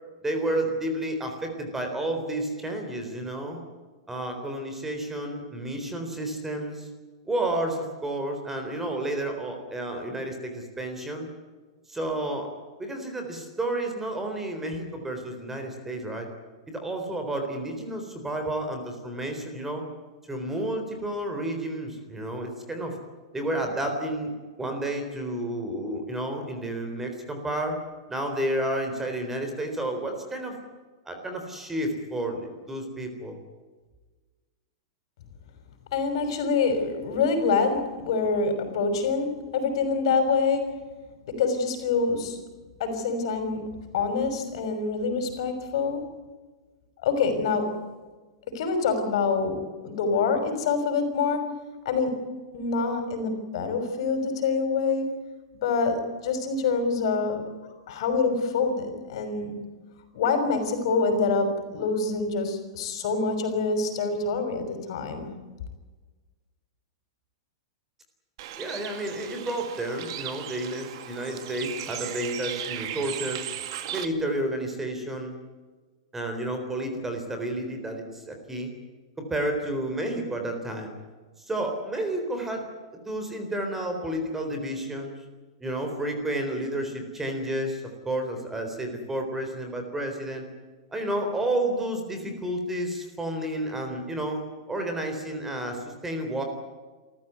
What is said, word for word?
They were deeply affected by all these changes, you know, uh, colonization, mission systems, wars, of course, and you know later uh, uh, United States expansion. So we can see that the story is not only Mexico versus United States, right? It's also about indigenous survival and transformation, you know, through multiple regimes. You know, it's kind of they were adapting one day to you know in the Mexican part. Now they are inside the United States. So what's kind of a kind of shift for those people? I am actually really glad we're approaching everything in that way because it just feels at the same time honest and really respectful. Okay, now can we talk about the war itself a bit more? I mean, not in a battlefield detail way, but just in terms of how it unfolded and why Mexico ended up losing just so much of its territory at the time. Yeah, yeah, I mean, in in broad terms, you know, the United United States had advantage in resources, military organization, and you know political stability that is a key compared to Mexico at that time. So Mexico had those internal political divisions, you know, frequent leadership changes, of course, as I said before, president by president, and you know all those difficulties funding and you know organizing a sustained war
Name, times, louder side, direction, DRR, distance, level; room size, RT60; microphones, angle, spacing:
voice 1, 0.2-3.6 4.1-6.9 7.2-11.3 11.9-12.5 12.8-16.3 16.7-19.8 20.3-23.0 23.3-24.3 24.6-27.8 28.1-30.6 31.1-33.4 68.6-73.4 73.9-75.4 76.1-78.7 79.2-80.9 81.4-82.6 82.9-85.2 85.6-90.5 90.9-94.4 94.7-96.4, right 1 dB, 10° right, 4 dB, 3.8 m, -31 dB
voice 2, 35.9-40.8 41.3-42.4 42.8-43.6 43.9-46.1 47.0-47.8 48.5-51.5 51.8-55.1 55.6-59.6 60.1-65.3, left 4 dB, 60° left, 7 dB, 6.0 m, -26 dB
Bird, 68.4-74.1, right 11 dB, 55° right, 2.3 m, -37 dB
27.0 x 15.0 x 9.6 m, 1.3 s
supercardioid pair, 155°, 3 cm